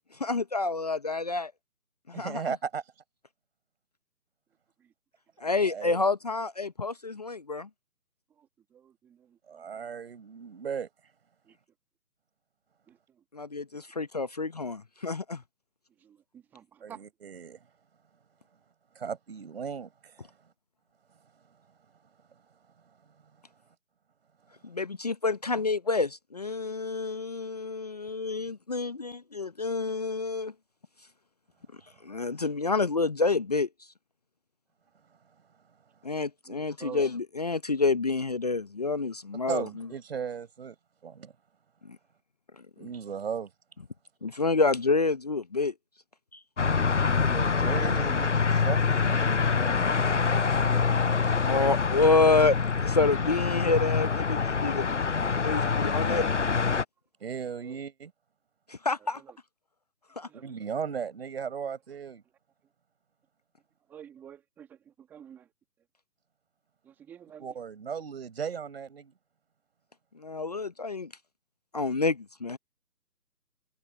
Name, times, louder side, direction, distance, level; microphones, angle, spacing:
voice 1, 0.1-1.5 2.1-2.5 5.4-7.7 13.3-15.4 24.6-30.5 32.0-33.7 36.0-39.9 41.8-42.0 42.8-42.9 44.2-45.7 46.3-46.4 51.4-54.9 55.4-56.3 58.7-59.2 60.2-60.3 70.2-71.1 71.7-72.6, left 3 dB, 25° left, 1.1 m, -28 dB
voice 2, 2.1-2.8 5.7-6.0 9.5-10.9 16.8-17.6 19.0-20.2 39.5-40.8 41.0-41.3 42.8-43.5 47.2-50.4 57.2-58.1 60.3-62.2 67.4-69.1, right 7 dB, 40° right, 5.7 m, -36 dB
voice 3, 8.4-9.9 11.5-11.6 12.9-13.2 13.7-13.8 16.0-17.0 36.5-37.0 55.5-55.8 57.6-57.8 59.1-59.4 60.2-60.6 63.9-65.5 66.8-67.5, right 9 dB, 5° right, 1.9 m, -49 dB
sound 1, 46.6-56.8, left 5 dB, 50° left, 0.6 m, -25 dB
figure-of-eight pair, 150°, 48 cm